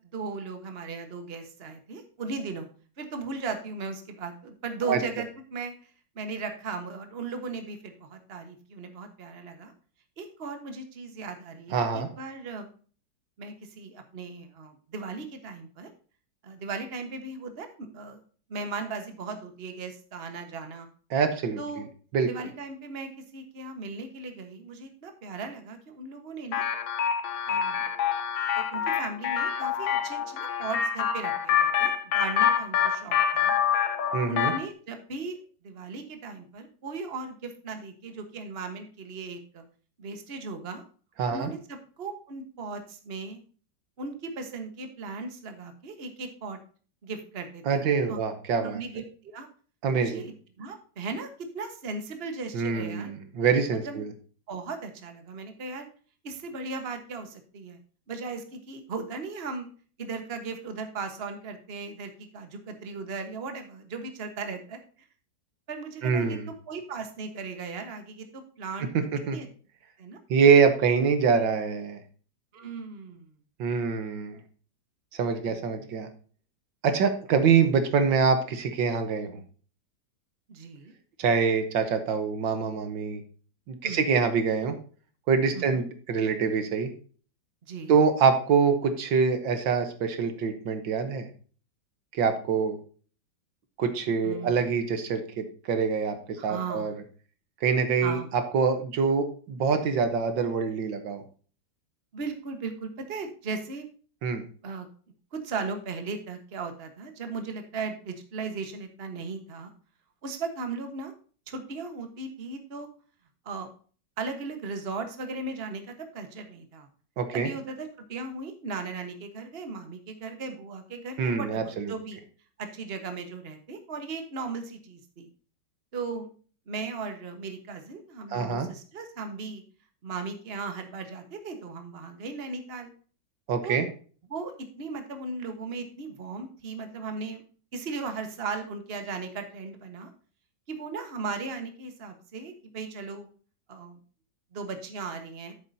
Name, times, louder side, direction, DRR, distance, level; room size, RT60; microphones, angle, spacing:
voice 1, 0.1-2.7 3.0-5.9 6.1-9.7 10.2-12.7 13.4-15.9 16.4-18.2 18.5-20.9 21.6-21.9 22.3-26.6 27.5-27.8 28.5-33.6 34.3-35.4 35.6-39.6 40.0-40.8 41.3-43.4 44.0-46.6 47.0-48.2 48.6-49.5 50.0-51.3 51.5-53.1 53.8-54.0 54.5-55.9 56.2-57.8 58.1-59.7 60.0-64.8 65.7-66.4 66.7-68.9 69.3-69.5 70.0-70.2 72.5-73.3 75.4-75.8 80.5-80.9 83.8-84.2 85.5-85.8 87.7-87.9 94.1-94.8 96.4-96.9 98.0-98.3 102.1-103.8 104.6-104.9 105.3-109.7 110.2-111.1 111.5-112.9 113.4-113.7 114.2-116.9 117.3-122.2 122.6-125.3 125.9-126.3 126.7-129.6 130.0-132.9 133.6-133.8 134.3-137.4 137.7-140.1 140.7-143.3 143.7-144.0 144.5-145.5, right 4 dB, 35° right, 6 dB, 1.4 m, -37 dB
voice 2, 11.7-12.1 21.1-21.6 22.1-22.3 34.1-34.5 41.2-41.5 47.7-48.8 49.8-50.2 52.5-54.1 66.0-66.5 69.3-69.4 70.3-72.0 73.6-74.4 75.1-76.1 76.8-79.4 81.2-83.2 83.7-84.8 85.3-86.9 87.9-91.3 92.1-92.8 93.8-96.9 97.6-101.2 104.2-104.4 117.2-117.5 121.2-121.9 128.3-128.7 133.5-133.9, right 5 dB, 75° right, 8 dB, 1.9 m, -25 dB
sound 1, 26.5-34.7, left 8 dB, 80° left, 1.8 m, -26 dB
10.5 x 8.2 x 2.7 m, 0.41 s
omnidirectional pair, 2.1 m